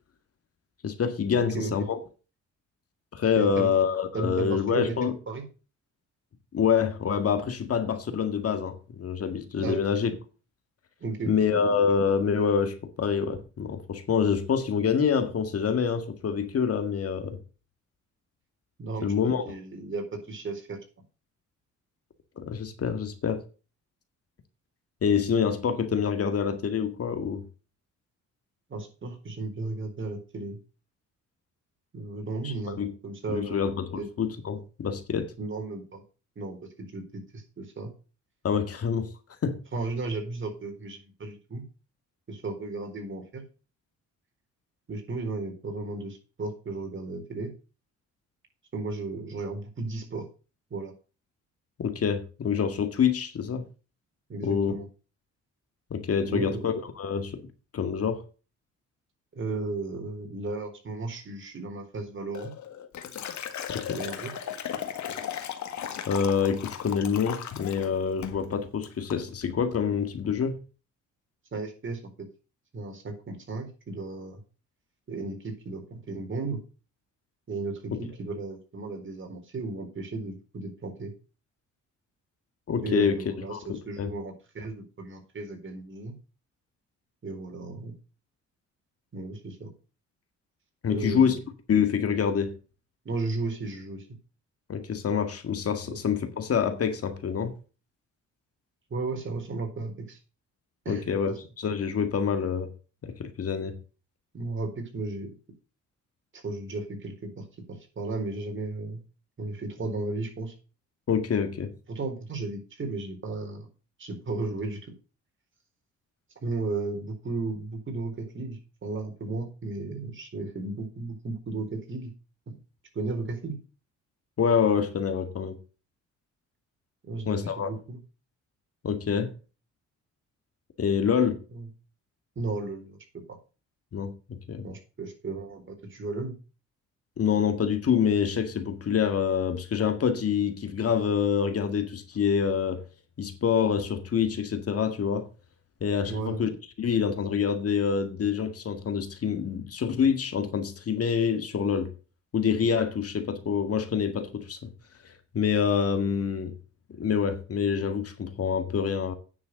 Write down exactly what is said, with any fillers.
J'espère qu'il gagne, Ok, ok. sincèrement. Après, Et t'aimes euh, t'aimes- t'aimes euh, ouais, je Barcelone et t'aimes pense. Paris? Ouais, ouais, bah après, je suis pas de Barcelone de base, hein. J'habite, j'ai Ah, ok. déménagé. Ok, Mais, ok. euh, mais ouais, ouais, je suis pour Paris, ouais. Non, franchement, je, je pense qu'ils vont gagner, hein. Après, on sait jamais, hein, surtout avec eux, là, mais euh, Non, c'est le tu vois, moment. il n'y a pas de souci à se faire, je crois. Ouais, j'espère, j'espère. Et sinon, il y a un sport que tu aimes bien regarder à la télé ou quoi, ou... Un sport que j'aime bien regarder à la télé. Euh, non, Je sais pas, non, vu, comme ça, vu que je regarde pas en trop le tête. foot, non, basket. Non, même pas. Non, parce que je déteste ça. Ah ouais, carrément. Enfin, non, j'abuse un peu, mais j'aime pas du tout. Que ce soit regarder ou en faire. Mais sinon, non, il n'y a pas vraiment de sport que je regarde à la télé. Parce que moi, je, je regarde beaucoup d'e-sport. Voilà, Ok, donc genre sur Twitch, c'est ça? Ou... exactement. Ok, tu Donc, regardes quoi euh, comme, euh, sur- comme genre? euh, là, en ce moment, je suis, je suis dans ma phase Valorant. Je sais pas si tu connais un peu. Euh, écoute, je connais le nom, mais euh, je vois pas trop ce que c'est. C'est quoi comme type de jeu? C'est un F P S, en fait. C'est un cinq contre cinq. Tu dois... Il y a une équipe qui doit planter une bombe et une autre Ok, équipe qui doit la, justement la désarmer ou empêcher de, du coup, d'être plantée. ok, Et euh, ok, je voilà, vois à ça peu se joue près. en treize. Le premier en treize a gagné. Et voilà, ouais, c'est ça. Mais tu joues aussi, Euh, ou tu fais que regarder. non, je joue aussi, je joue aussi. Ok, ça marche. Ça, ça, ça me fait penser à Apex un peu, non? Ouais, ouais, ça ressemble un peu à Apex. Ok, ouais, ça j'ai joué pas mal euh, il y a quelques années. Moi, Apex, moi, j'ai, je crois que j'ai déjà fait quelques parties par-ci par-là, mais j'ai jamais, euh, j'en ai fait trois dans ma vie, je pense. Ok, ok. Pourtant, pourtant, j'avais kiffé, mais j'ai pas, j'ai pas rejoué du tout. Sinon, euh, beaucoup, beaucoup de Rocket League. Enfin, là, un peu moins, mais j'avais fait beaucoup, beaucoup, beaucoup de Rocket League. Tu connais Rocket League? Ouais, ouais, ouais, je connais ouais, quand même. Ouais, j'en Ouais, avais ça fait va. beaucoup. Ok. Et LOL? Ouais. Non, le, non, je peux pas. Non, ok. Non, je peux, je peux vraiment pas. Toi, tu joues à LoL? Non, non, pas du tout, mais je sais que c'est populaire euh, parce que j'ai un pote, il kiffe grave euh, regarder tout ce qui est euh, e-sport euh, sur Twitch, et cetera. Tu vois. Et à chaque fois que Ouais. je suis lui, il est en train de regarder euh, des gens qui sont en train de stream sur Twitch, en train de streamer sur LoL. Ou des reacts, ou je sais pas trop. Moi, je connais pas trop tout ça. Mais, euh, mais ouais, mais j'avoue que je comprends un peu rien.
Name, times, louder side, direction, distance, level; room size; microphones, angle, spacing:
voice 1, 0.8-2.0 3.1-5.2 6.5-10.1 11.3-17.4 19.0-19.4 22.4-23.4 25.0-27.4 32.4-32.9 33.3-35.3 38.4-39.1 39.4-39.6 51.8-53.7 54.4-54.7 55.9-57.4 57.7-58.2 63.7-64.0 66.1-70.6 77.9-78.0 82.7-83.2 83.5-84.1 90.8-91.4 91.7-92.6 94.7-97.5 100.9-102.7 103.0-103.8 111.1-111.7 124.4-125.6 127.3-127.7 128.8-129.3 130.8-131.4 133.9-134.7 137.2-142.8 143.2-145.3 145.8-146.5 146.8-151.9 152.3-154.7 155.3-156.5 157.0-159.1, left 7 dB, 50° left, 1.9 m, -26 dB
voice 2, 1.3-1.7 3.4-3.8 4.1-5.0 5.3-5.4 9.6-9.8 11.0-11.3 18.8-19.1 19.5-20.8 28.7-30.6 31.9-33.7 33.9-34.1 35.4-36.0 36.4-37.9 39.7-41.6 42.3-43.4 44.9-47.5 48.7-50.3 50.7-50.9 54.3-54.9 56.3-56.7 59.3-62.5 63.9-64.3 71.5-72.0 72.7-74.4 75.1-76.6 77.5-81.1 82.8-86.2 87.2-87.9 89.1-89.7 90.9-91.4 93.0-94.1 95.9-96.0 98.9-100.2 100.8-101.4 104.3-105.3 106.3-109.0 109.4-110.5 111.9-113.7 114.0-114.9 116.4-122.1 122.5-122.6 122.9-123.6 127.0-128.0 131.5-131.7 132.4-133.0 134.6-136.4 146.1-146.4, right 3 dB, 40° right, 4.2 m, -34 dB
Liquid, 62.3-67.9 68.2-68.5 68.8-69.2, left 9 dB, 70° left, 1.8 m, -36 dB
9.5 x 6.9 x 6.4 m
cardioid pair, 90°, 30 cm